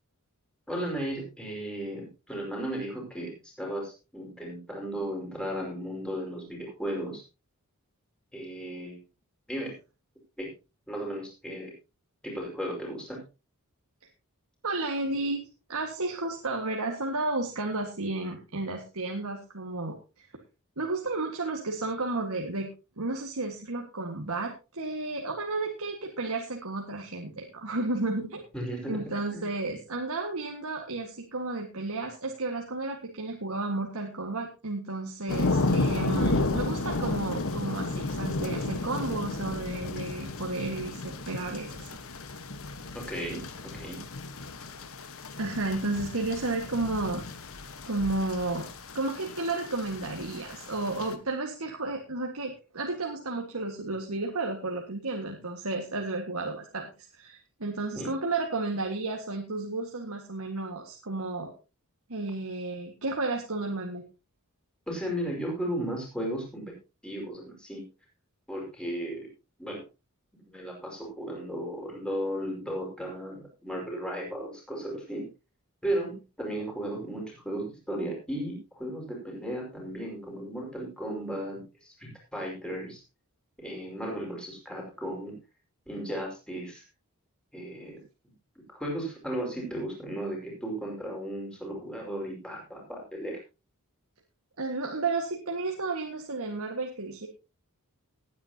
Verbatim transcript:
Hola Nair, eh, tu hermana me dijo que estabas intentando entrar al mundo de los videojuegos. Eh, Dime, eh, más o menos qué tipo de juego te gusta. Hola Eddie, así justo, verás, andaba buscando así en, en las tiendas como... Me gustan mucho los que son como de, de, no sé si decirlo, combate, o bueno, de que hay que pelearse con otra gente, ¿no? Entonces, andaba viendo y así como de peleas, es que verás, cuando era pequeña jugaba Mortal Kombat, entonces em, me gusta como, como así, ¿sabes? De hacer combos o de, de poder y ser pegar y así. Ok, ok. Ajá, entonces quería saber cómo, cómo, cómo que, qué le recomendarías o, o tal vez que jue- o sea, que a ti te gustan mucho los, los videojuegos, por lo que entiendo, entonces has de haber jugado bastantes. Entonces, ¿cómo que me recomendarías o en tus gustos más o menos, como, eh, qué juegas tú normalmente? O sea, mira, yo juego más juegos competitivos en sí, porque, bueno, me la paso jugando LOL, Dota, Marvel Rivals, cosas así. Pero también he jugado muchos juegos de historia y juegos de pelea también, como el Mortal Kombat, Street Fighters, eh, Marvel versus. Capcom, Injustice. eh, Juegos algo así te gustan, ¿no? De que tú contra un solo jugador y pa, pa, pa, pelear. Ah, no, pero sí, también estaba viendo ese de Marvel que dije.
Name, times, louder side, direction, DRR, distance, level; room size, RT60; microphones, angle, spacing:
voice 1, 0.7-7.2 8.3-9.0 9.5-9.8 10.4-10.5 10.9-11.7 12.2-13.2 28.5-29.0 29.3-29.4 42.9-44.0 58.0-58.1 64.9-66.7 67.0-67.9 68.5-69.3 69.6-69.8 70.4-75.3 75.8-83.0 83.6-85.4 85.9-86.8 87.5-88.0 88.7-93.4, right 1 dB, 5° left, -1 dB, 5.2 m, -35 dB
voice 2, 14.6-20.3 20.8-22.7 23.0-28.5 28.9-41.9 45.4-47.2 47.9-48.7 48.9-56.9 57.1-61.5 62.1-64.1 94.6-97.3, right 2 dB, 80° right, 1 dB, 1.9 m, -32 dB
sound 1, 35.3-51.1, left 2 dB, 65° left, 1.4 m, -33 dB
19.0 x 9.6 x 2.9 m, 0.29 s
head